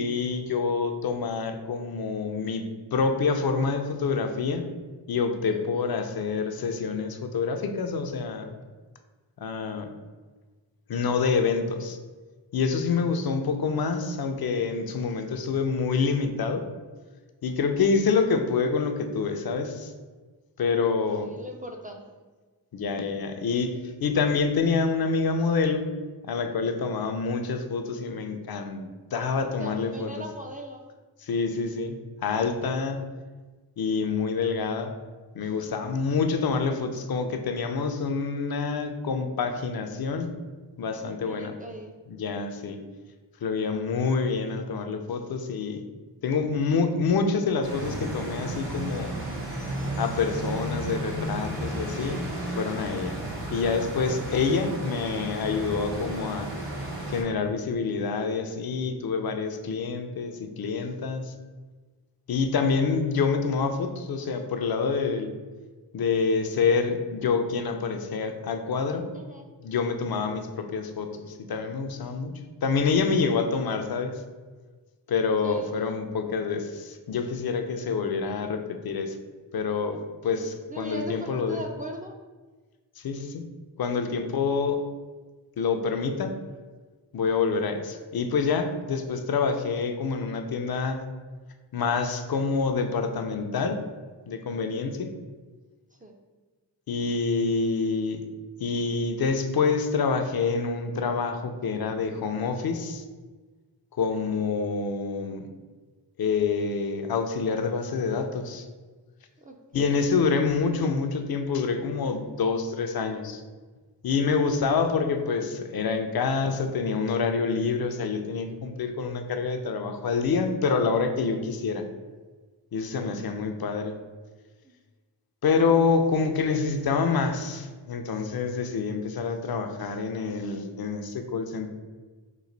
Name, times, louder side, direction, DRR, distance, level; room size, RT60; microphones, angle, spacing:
voice 1, 0.0-4.7 5.1-8.5 9.4-9.9 10.9-12.0 12.5-16.6 17.4-19.9 20.6-21.3 22.7-23.7 24.0-25.8 26.2-30.1 31.2-33.1 33.8-34.9 35.4-40.3 40.8-41.5 42.1-42.8 43.4-45.8 46.2-49.1 49.9-52.2 52.5-53.2 53.5-56.5 57.1-61.3 62.3-65.3 65.9-69.1 69.6-72.3 72.6-74.2 75.1-79.2 79.5-81.6 83.0-83.5 83.8-84.8 85.6-86.3 87.1-91.0 91.7-93.8 94.3-95.1 96.9-98.3 98.6-103.0 104.0-105.5 106.2-108.7 109.7-113.4 114.0-121.8 122.7-124.0 125.4-131.7, left 5 dB, 55° left, 6 dB, 0.5 m, -27 dB
voice 2, 5.5-5.9 17.6-17.9 21.2-22.0 29.1-30.8 41.0-41.9 69.1-69.5 75.4-75.7 79.9-80.1 80.7-82.2 95.9-96.2 109.4-110.1 124.6-124.8, right 1 dB, 20° right, 2 dB, 0.3 m, -40 dB
sound 1, 47.6-57.2, right 1 dB, 90° right, 1.2 m, -33 dB
3.1 x 2.5 x 3.8 m, 1.3 s
cardioid pair, 45°, 45 cm